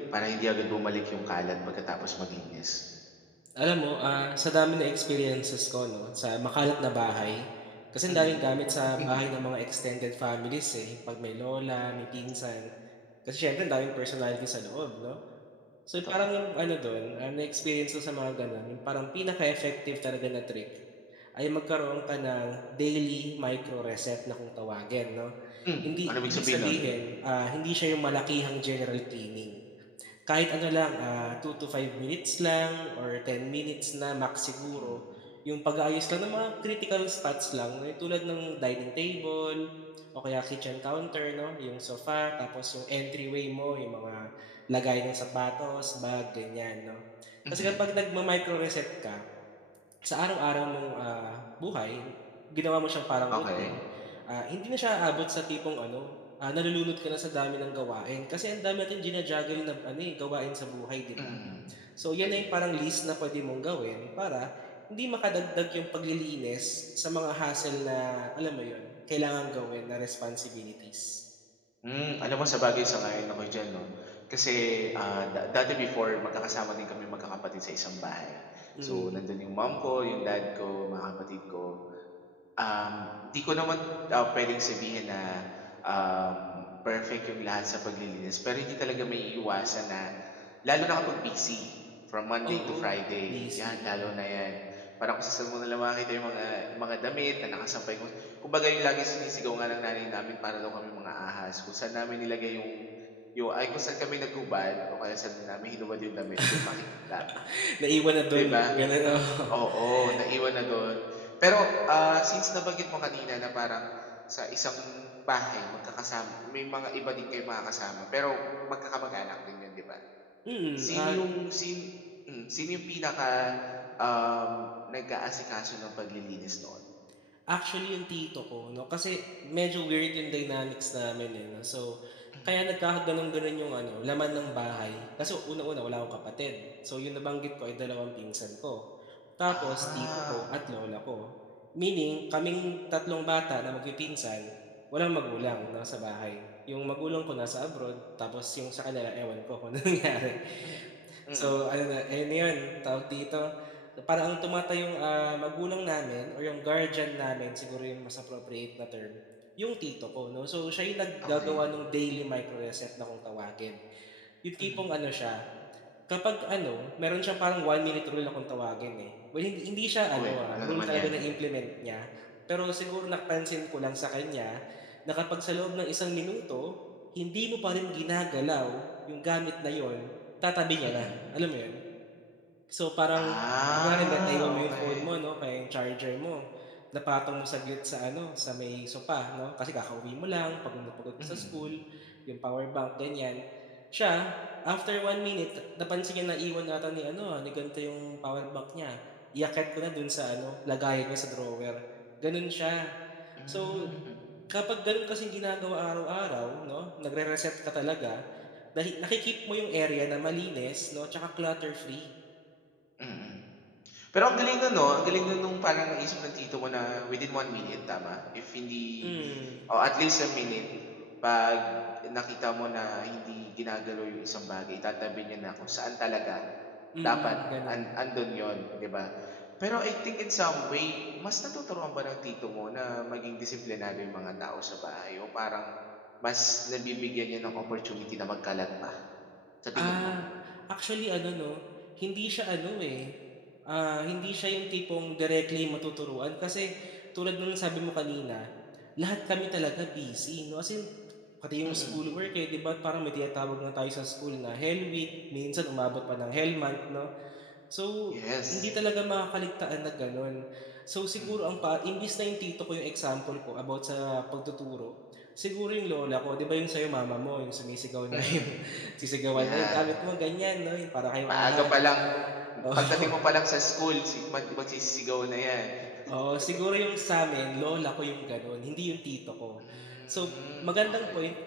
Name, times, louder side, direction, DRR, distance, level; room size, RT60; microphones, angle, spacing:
voice 1, 0.1-2.8 8.1-8.3 9.0-9.2 16.0-16.2 25.6-26.8 34.8-34.9 47.4-47.8 53.3-53.7 61.2-61.6 71.8-81.8 82.6-83.8 84.1-91.7 92.1-102.9 103.4-106.7 107.1-107.3 108.3-108.7 109.5-113.9 114.3-120.0 120.8-121.9 122.3-126.9 132.3-132.5 139.5-140.5 150.6-150.8 151.3-151.5 161.2-161.6 164.6-164.8 170.1-171.1 181.0-181.1 183.2-185.1 191.2-191.5 203.4-204.2 213.0-213.4 213.9-220.6 221.2-221.8 222.0-226.4 227.0-227.4 227.7-235.7 236.2-239.0 239.6-240.1 251.6-252.0 258.1-258.7 261.2-261.4 268.1-268.5 269.3-269.8 271.3-272.0 272.6-275.9 279.6-281.1, left 1 dB, 15° left, 2 dB, 1.1 m, -32 dB
voice 2, 3.5-12.7 13.3-15.2 15.9-20.6 21.1-29.6 30.0-39.7 40.2-49.2 50.0-52.1 52.5-56.1 56.4-61.4 61.7-71.2 78.7-79.2 92.4-92.9 93.3-93.9 106.4-110.2 120.5-121.3 127.5-141.3 141.7-144.5 144.9-159.2 159.6-165.4 166.1-176.8 177.2-180.1 180.4-181.8 182.7-183.4 183.8-193.4 193.9-194.3 194.6-199.0 199.3-201.8 202.2-202.9 203.2-203.9 204.5-212.1 219.0-219.7 226.9-227.9 239.7-241.6 242.0-243.1 243.6-248.5 249.0-250.9 251.5-258.2 258.5-271.7 272.4-273.1 276.1-280.3 280.6-281.4, right 2 dB, 25° right, 5 dB, 0.5 m, -33 dB
21.5 x 9.2 x 4.2 m, 2.5 s
head